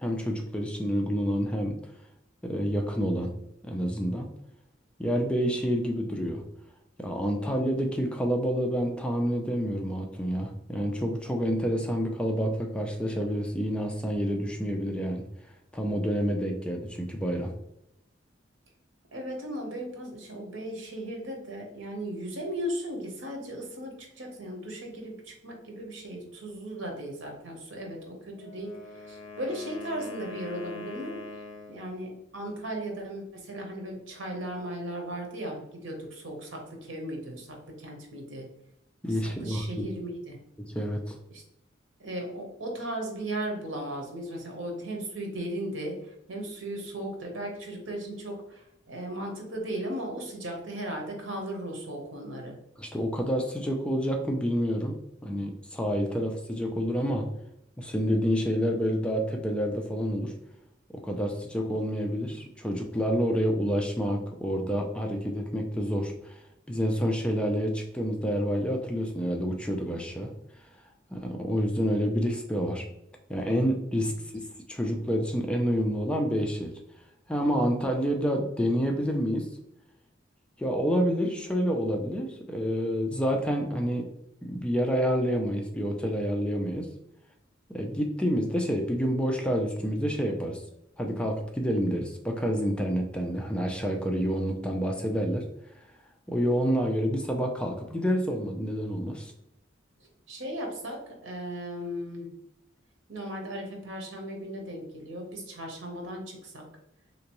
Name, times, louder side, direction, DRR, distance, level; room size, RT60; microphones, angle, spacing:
voice 1, 0.0-1.8 2.4-3.4 3.6-4.3 5.0-6.4 7.0-15.2 15.7-17.5 39.0-39.6 40.6-41.2 52.8-57.3 57.8-60.3 61.0-70.3 71.1-72.9 73.3-74.1 74.7-76.7 77.3-79.5 80.6-84.1 84.4-86.9 87.7-90.6 91.0-95.5 96.3-99.3, equal, 5° left, 1 dB, 0.4 m, -28 dB
voice 2, 19.1-31.2 31.7-38.5 39.4-40.4 41.3-41.4 42.0-52.5 74.0-74.2 100.3-102.3 103.1-106.7, right 1 dB, 80° right, 1 dB, 1.0 m, -36 dB
Wind instrument woodwind instrument, 28.3-31.9, left 2 dB, 65° left, 0.6 m, -42 dB
3.4 x 2.9 x 3.0 m, 0.80 s
head